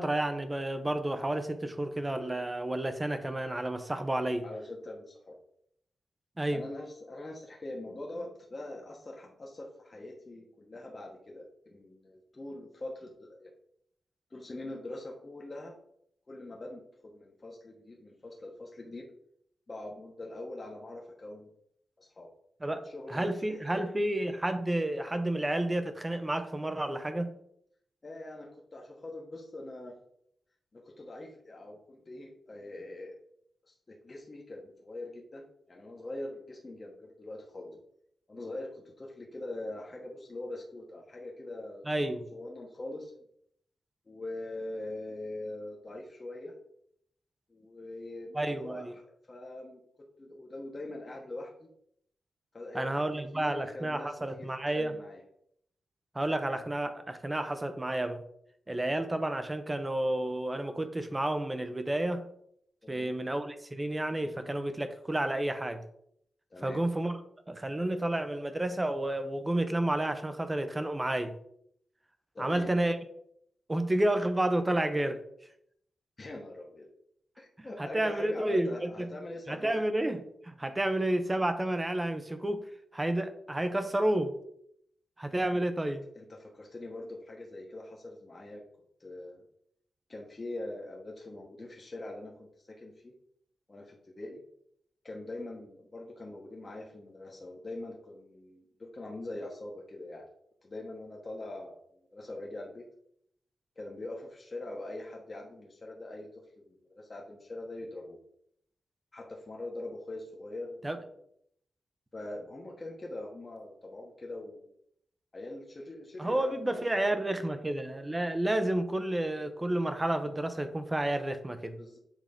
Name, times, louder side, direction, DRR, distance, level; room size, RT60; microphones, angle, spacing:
voice 1, 0.0-4.5 6.4-6.7 22.6-22.8 23.1-27.3 41.9-42.3 48.3-49.0 52.7-55.0 56.1-58.2 58.7-62.2 62.9-65.8 66.6-67.2 67.5-71.4 72.4-73.0 73.7-75.2 77.6-79.1 79.5-84.3 85.2-86.0 110.8-111.0 116.2-121.8, right 1 dB, 15° right, 9 dB, 0.7 m, -31 dB
voice 2, 4.4-5.3 6.5-13.5 14.3-15.8 16.3-16.8 17.1-19.1 19.7-21.5 22.0-22.3 22.8-23.9 28.0-29.9 30.7-33.1 33.7-37.8 38.3-41.9 42.3-43.1 44.1-46.5 47.5-49.0 49.3-49.8 50.2-51.7 52.5-55.2 62.8-63.1 66.5-66.8 72.3-72.7 76.2-76.9 77.4-79.8 85.4-85.6 86.1-88.6 89.0-89.4 90.1-93.1 93.7-94.4 95.0-100.2 100.6-101.8 102.1-102.8 103.8-108.2 109.1-111.2 112.1-114.7 115.3-117.1 121.8-122.0, left 2 dB, 25° left, -1 dB, 1.1 m, -43 dB
7.4 x 3.6 x 5.2 m, 0.70 s
wide cardioid pair, 145°, 0 cm